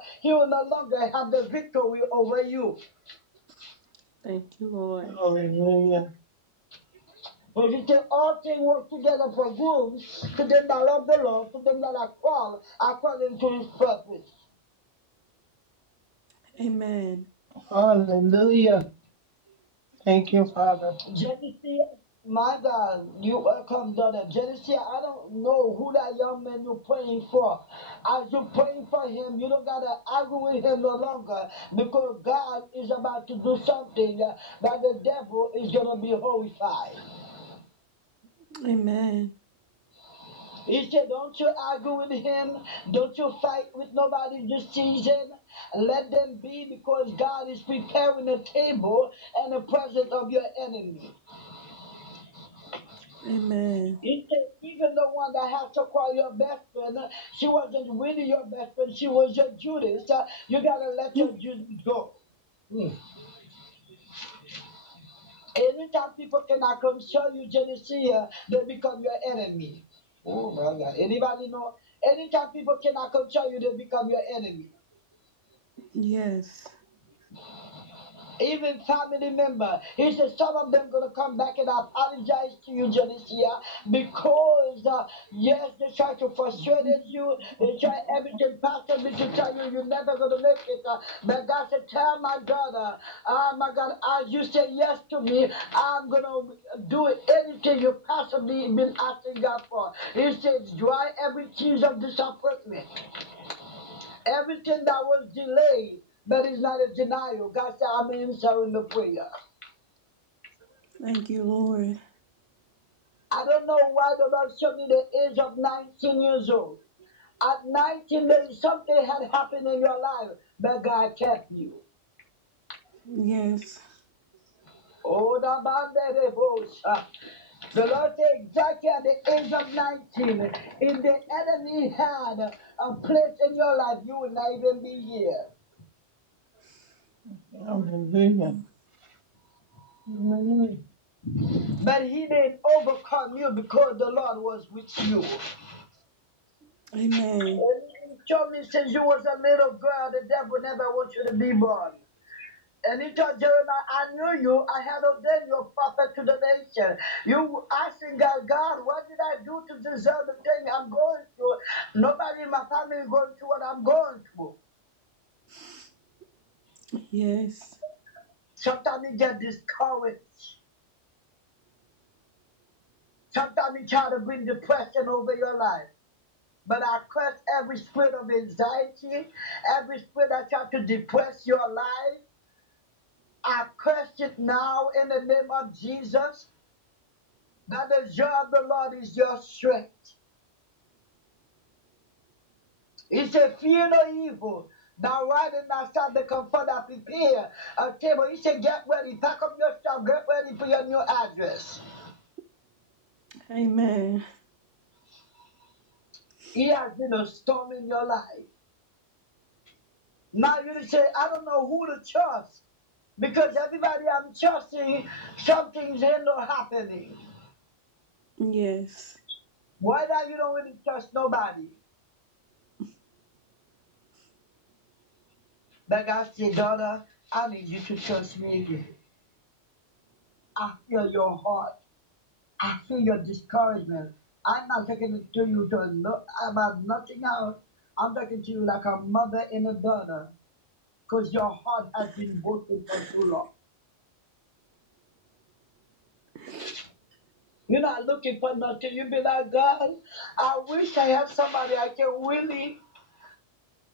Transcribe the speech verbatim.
He will no longer have the victory over you. Thank you, Lord. Hallelujah. For you can all things work together for good to them that love the Lord, to them that are called according to his purpose. Amen. Hallelujah. Thank you, Father. Genesis, my God, you welcome, daughter. Genesis, I don't know who that young man you're praying for. As you're praying for him, you don't got to argue with him no longer, because God is about to do something that the devil is going to be horrified. Amen. He said, don't you argue with him. Don't you fight with nobody this season. Let them be, because God is preparing a table in the presence of your enemy. Amen. He said, even the one that has to call your best friend, she wasn't really your best friend. She was your Judas. Uh, you got to let your Judas go. Hmm. Anytime people cannot come show you Genesis, they become your enemy. Oh my God. Anybody know? Anytime people cannot come show you, they become your enemy. Yes. Even family member. He said some of them going to come back and apologize to you, Genesis, because uh, yes, they try to frustrate you. They try everything possibly to tell you you're never going to make it. Uh, but God said, tell my daughter, oh my God, as you say yes to me, I'm going to do anything you possibly been asking God for. He says, dry every tears of disappointment. Everything that was delayed, but it's not a denial. God said, I'm answering the prayer. Thank you, Lord. I don't know why the Lord showed me the age of nineteen years old. At nineteen, maybe something had happened in your life, but God kept you. Yes. Oh, the The Lord said exactly at the age of nineteen, if the enemy had a place in your life, you would not even be here. Hallelujah. But he didn't overcome you because the Lord was with you. Amen. And he told me since you was a little girl, the devil never wants you to be born. And he told Jeremiah, I knew you. I had ordained you a prophet to the nation. You asking God, God, what did I do to deserve the thing I'm going through? Nobody in my family is going through what I'm going through. Yes. Sometimes you get discouraged. Sometimes you try to bring depression over your life. But I curse every spirit of anxiety, every spirit that tries to depress your life. I curse it now in the name of Jesus, that the joy of the Lord is your strength. He said, fear no evil. Now right in that side, the comfort I prepare a table. He said, get ready, pack up your stuff, get ready for your new address. Amen. He has been a storm in your life. Now you say, I don't know who to trust. Because everybody I'm trusting, something's end up happening. Yes. Why now you don't really trust nobody? But God said, daughter, I need you to trust me again. I feel your heart. I feel your discouragement. I'm not talking to you to look about nothing else. I'm talking to you like a mother and a daughter. Because your heart has been broken for too long. You're not looking for nothing. You be like, God, I wish I had somebody I can really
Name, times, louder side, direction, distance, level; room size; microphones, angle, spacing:
voice 1, 0.0-3.1 3.6-3.7 7.2-14.2 21.0-21.9 22.2-37.6 40.0-53.3 54.0-62.1 62.7-63.7 64.1-69.8 70.2-71.7 72.0-74.6 77.3-106.0 106.3-109.4 113.3-116.8 117.4-120.3 120.6-121.8 125.0-135.5 140.7-140.8 141.2-145.8 147.1-147.2 147.4-151.9 152.3-152.6 152.8-164.5 168.6-170.1 170.4-170.5 173.3-175.8 176.7-182.2 183.4-186.4 187.7-189.8 193.1-194.6 195.0-202.1 206.5-208.4 210.3-212.4 213.2-217.4 219.8-221.7 225.9-227.0 227.3-228.9 230.6-231.7 232.6-234.1 234.4-237.5 238.0-240.3 241.1-243.4 246.6-246.9 247.7-252.7, left 2 dB, 25° left, 3.4 m, -26 dB
voice 2, 4.2-5.2 16.5-17.3 38.5-39.3 53.2-54.0 61.1-61.3 75.9-76.8 111.0-112.1 123.0-124.0 136.6-136.8 138.4-138.6 146.9-147.6 165.5-165.9 166.9-167.8 203.5-204.4 206.4-206.6 218.4-219.2 242.9-243.2 246.3-246.8, right 6 dB, 65° right, 1.2 m, -28 dB
voice 3, 5.2-6.1 17.7-18.8 20.1-21.0 86.6-86.9 137.3-138.5 140.1-140.8, right 5 dB, 25° right, 1.2 m, -22 dB
14.0 x 6.0 x 3.0 m
omnidirectional pair, 1.3 m